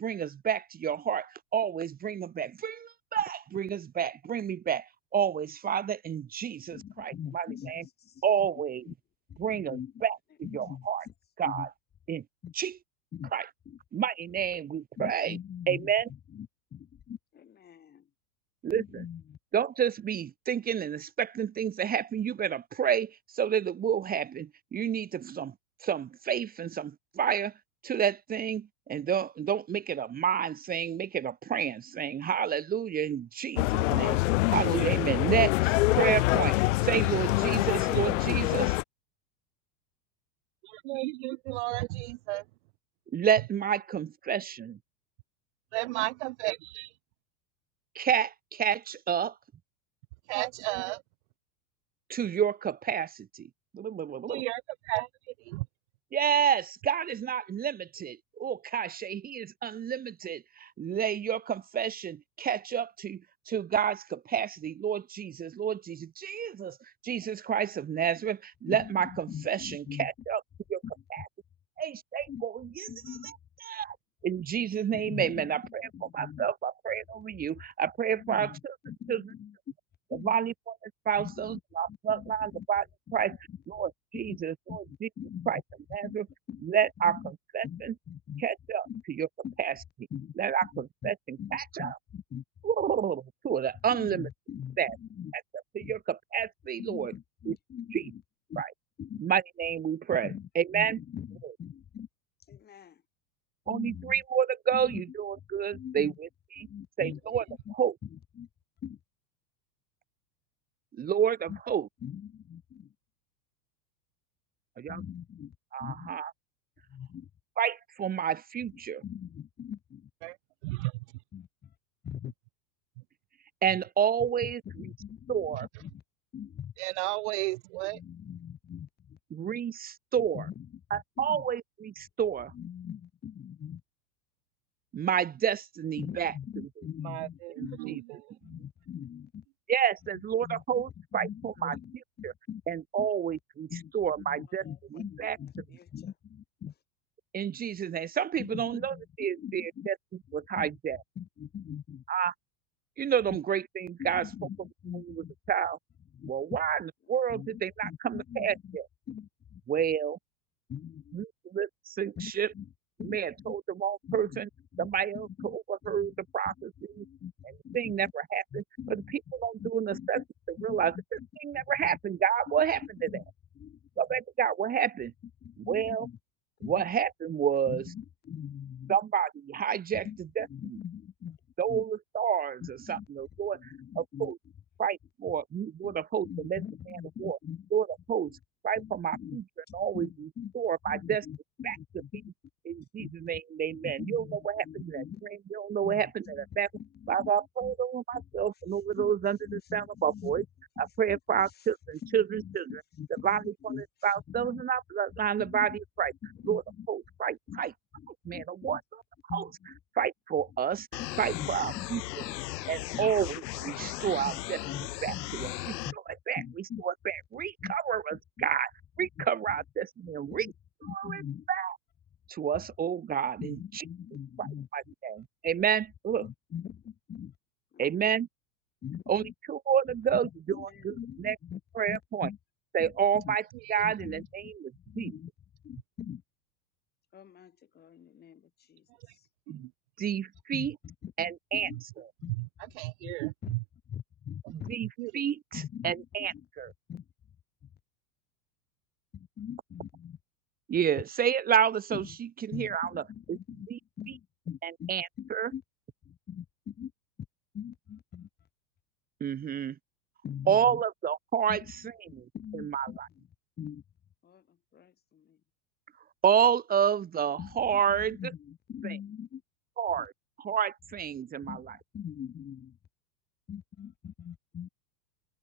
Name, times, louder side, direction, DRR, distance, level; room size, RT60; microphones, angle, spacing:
voice 1, 0.0-7.8 8.2-8.9 9.4-10.2 10.5-11.1 11.4-11.7 12.1-12.2 12.5-12.8 13.3-13.5 13.9-15.4 15.7-16.1 18.6-19.0 19.5-25.5 25.8-27.5 27.8-34.2 34.5-38.8 43.1-44.8 48.0-49.3 52.1-53.5 53.7-54.4 56.1-63.2 63.5-66.8 67.0-70.4 70.7-70.8 71.1-71.3 71.8-72.9 73.2-73.3 73.6-74.0 74.2-75.9 76.1-78.7 79.1-79.2 80.2-82.8 83.1-83.3 83.7-85.1 85.5-85.6 85.9-86.3 86.6-87.2 87.5-87.9 88.4-88.9 89.2-89.3 89.6-89.7 90.4-92.0 92.6-94.3 94.8-95.0 95.3-95.4 95.8-97.1 97.5-97.6 97.9-98.0 98.6-98.7 99.2-101.0 103.7-106.3 106.6-106.7 107.0-107.4 107.8-107.9 111.0-111.9 114.8-115.0 115.7-116.3 117.6-119.0 123.6-124.6 125.3-125.7 129.3-130.5 130.9-132.5 134.9-136.7 137.8-138.0 139.7-141.8 142.2-142.3 142.7-143.7 143.9-144.6 144.9-145.4 147.3-150.0 150.3-151.0 152.1-152.3 153.0-154.3 155.1-155.2 155.5-155.8 156.3-158.8 159.7-160.2 161.1-162.5 163.1-164.5 164.8-166.7 167.0-167.1 167.7-168.6 168.9-169.0 169.4-170.2 170.6-170.9 171.4-173.1 174.0-175.1 175.7-176.1 176.6-177.8 178.9-180.1 180.4-180.5 181.6-184.4 184.8-186.6 187.2-187.4 187.7-188.4 188.6-189.4 189.7-190.3 190.5-191.2 191.6-191.8 192.7-196.7 197.1-200.4 200.8-202.8 203.2-203.5 204.0-206.1 206.5-206.6 206.9-207.7 208.3-208.8 209.3-209.5 210.0-212.0 212.7-213.3 213.6-214.6 215.0-215.8 216.3-216.4 216.8-218.7 219.0-220.5 220.9-221.2 221.5-221.7 222.3-223.8 224.4-224.5 224.7-226.3 227.8-228.3 229.1-230.3 230.6-231.4 231.8-232.3 232.7-233.4 233.7-235.1 239.5-239.7 240.0-240.7 241.2-241.7 244.5-244.9 245.1-246.7 250.7-252.0 252.4-253.0 253.3-253.4 253.7-253.8 254.6-255.5 259.2-259.8 260.5-261.6 262.1-262.3 262.5-263.1 266.2-268.2 268.8-269.0 269.8-270.1 270.4-271.6, right 8 dB, 20° right, 1.7 m, -30 dB
voice 2, 6.7-8.2 8.9-9.0 9.3-9.9 10.4-11.1 11.4-11.7 12.4-12.5 13.1-13.3 13.7-13.8 15.0-18.1 18.7-19.4 68.7-70.1 70.8-70.9 71.2-71.3 72.3-72.4 72.9-73.3 74.9-76.5 78.1-79.6 80.1-80.4 81.2-81.6 81.9-82.7 83.1-83.2 83.5-83.6 84.1-84.4 84.7-85.6 86.0-86.2 86.5-86.7 87.0-87.3 87.6-88.4 88.9-89.0 89.4-89.6 90.1-90.3 90.6-91.1 91.4-92.4 93.9-95.3 95.8-96.0 96.8-98.2 98.5-98.6 99.0-99.2 100.2-100.5 100.7-102.1 102.5-103.0 103.7-104.1 104.7-105.0 105.7-106.2 106.6-107.2 107.5-107.7 108.0-108.5 108.8-109.0 111.5-111.6 112.0-112.9 114.9-116.1 116.9-117.3 119.0-120.1 121.3-121.7 122.0-122.3 124.4-126.0 126.3-126.7 127.9-129.2 130.2-131.5 132.5-133.8 136.0-137.8 138.4-139.4 140.1-142.6 143.0-143.1 143.7-143.9 144.2-146.7 148.4-149.9 150.3-150.7 151.2-152.0 153.3-153.4 154.0-155.3 156.1-156.3 157.3-158.8 159.1-159.6 160.7-161.2 162.2-162.7 163.0-163.6 164.0-164.4 164.7-164.9 165.1-165.6 165.8-166.2 166.5-166.6 167.0-167.3 167.6-168.1 168.5-169.1 169.6-170.2 170.6-171.3 171.5-172.0 173.1-173.2 173.6-173.8 175.4-176.2 176.6-176.9 177.7-179.0 180.0-181.4 181.7-181.8 182.6-183.1 183.5-184.3 185.8-185.9 186.2-187.7 188.8-189.4 189.7-190.5 190.9-192.3 193.0-193.1 193.7-195.3 195.8-197.3 197.6-197.7 198.1-198.5 199.0-199.1 199.4-200.5 200.8-201.5 202.0-203.8 204.3-204.6 205.4-205.8 206.2-206.9 207.5-207.6 207.9-208.8 209.3-209.8 211.0-211.9 212.2-212.4 212.9-213.1 213.8-216.0 216.4-216.8 217.6-217.8 218.1-218.5 219.0-219.3 220.0-220.5 220.8-221.5 223.4-224.7 226.2-227.3 227.7-228.1 228.8-229.3 230.1-231.6 231.9-232.4 232.8-233.4 233.8-235.3 235.6-236.2 237.1-238.8 240.5-241.8 242.2-242.4 243.0-243.1 243.4-243.5 243.9-244.7 245.5-246.5 246.9-247.0 247.6-247.7 249.1-250.2 251.9-252.2 252.5-253.7 254.0-254.9 255.2-255.6 256.0-256.9 257.5-258.3 260.2-260.8 261.5-261.7 262.1-263.3 263.6-263.8 264.2-265.4 267.4-269.4 270.0-270.1 271.4-272.8 273.5-274.7, left 9 dB, 20° left, 2.7 m, -42 dB
sound 1, 33.6-38.8, left 22 dB, 50° left, 0.5 m, -25 dB
voice 3, 40.9-42.4 45.7-46.9 50.3-51.0 54.3-54.6 54.9-55.1 55.5-55.7 120.2-120.4 120.6-120.9 126.8-128.0 137.0-138.0 233.7-233.8 242.8-243.6 245.0-245.1, right 22 dB, 45° right, 0.6 m, -33 dB
sound 2, 210.9-215.9, left 16 dB, 80° left, 1.6 m, -37 dB
open air
supercardioid pair, 155°, 49 cm